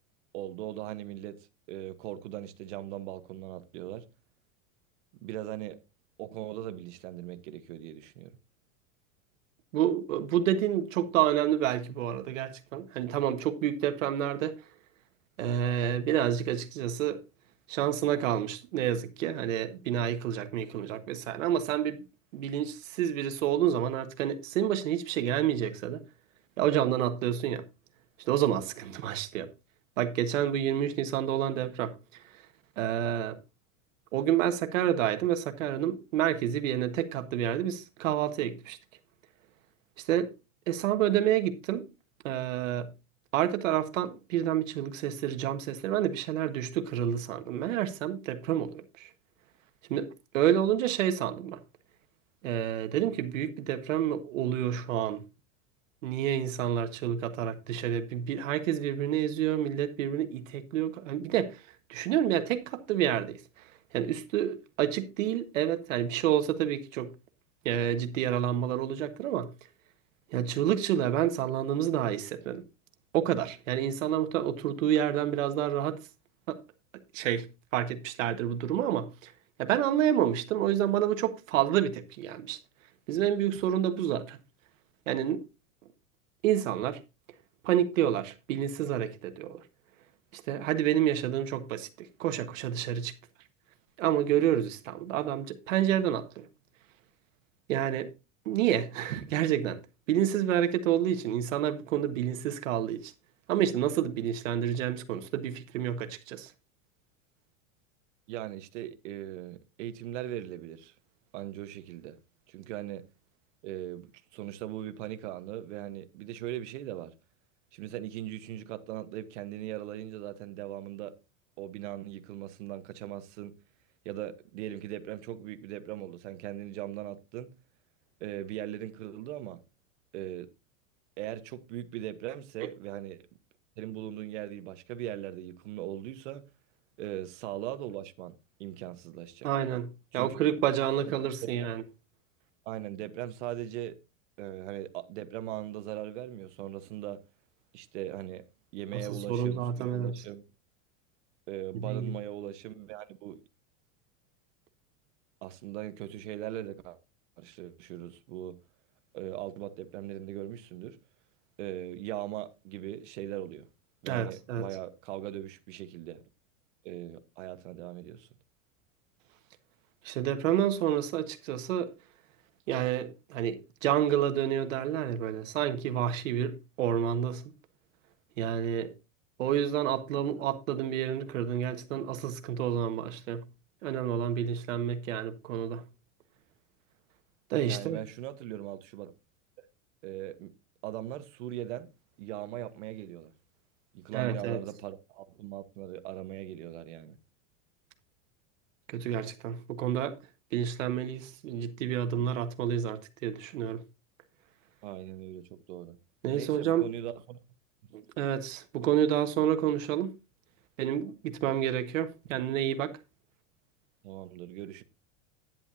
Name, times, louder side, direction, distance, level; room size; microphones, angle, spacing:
voice 1, 0.3-4.1 5.2-5.8 6.2-8.4 108.3-110.9 111.3-112.2 112.5-113.1 113.6-117.1 117.7-121.2 121.6-123.6 124.0-127.6 128.2-129.6 130.1-130.5 131.2-133.3 133.8-136.5 137.0-139.5 140.1-140.4 141.4-141.5 142.6-144.0 144.4-147.2 147.7-148.5 148.7-150.4 151.5-153.4 155.4-157.0 157.4-158.6 159.1-161.0 161.6-163.7 164.0-166.2 166.8-168.3 187.7-189.1 189.6-189.7 190.0-190.5 190.8-191.9 192.2-193.3 193.9-197.2 204.8-206.0 206.3-207.4 214.0-214.8, right 13 dB, 65° right, 1.3 m, -39 dB
voice 2, 9.7-14.6 15.4-17.2 17.7-22.0 22.3-26.0 26.6-27.6 28.3-29.5 30.0-31.9 32.8-33.4 34.1-38.8 40.1-40.3 40.7-41.8 42.2-42.9 43.3-49.1 49.9-51.6 52.4-55.2 56.0-61.6 61.9-63.4 63.9-67.1 67.6-69.5 70.3-72.6 73.1-76.0 76.5-76.6 77.1-77.5 77.7-79.3 79.6-82.6 83.1-84.4 85.1-85.4 86.4-87.0 87.6-89.6 90.3-93.1 94.0-96.4 97.7-98.1 98.4-99.8 100.1-103.1 103.5-106.5 139.4-139.9 140.1-141.8 148.9-150.1 151.7-152.1 164.1-164.6 170.0-171.9 172.7-177.4 178.4-178.9 179.4-183.4 183.8-185.8 187.5-188.0 194.1-194.6 198.9-200.2 200.5-203.8 206.2-206.9 207.9-210.1 210.8-213.0, right 10 dB, 85° right, 1.6 m, -29 dB
10.5 x 10.0 x 2.8 m
supercardioid pair, 155°, 38 cm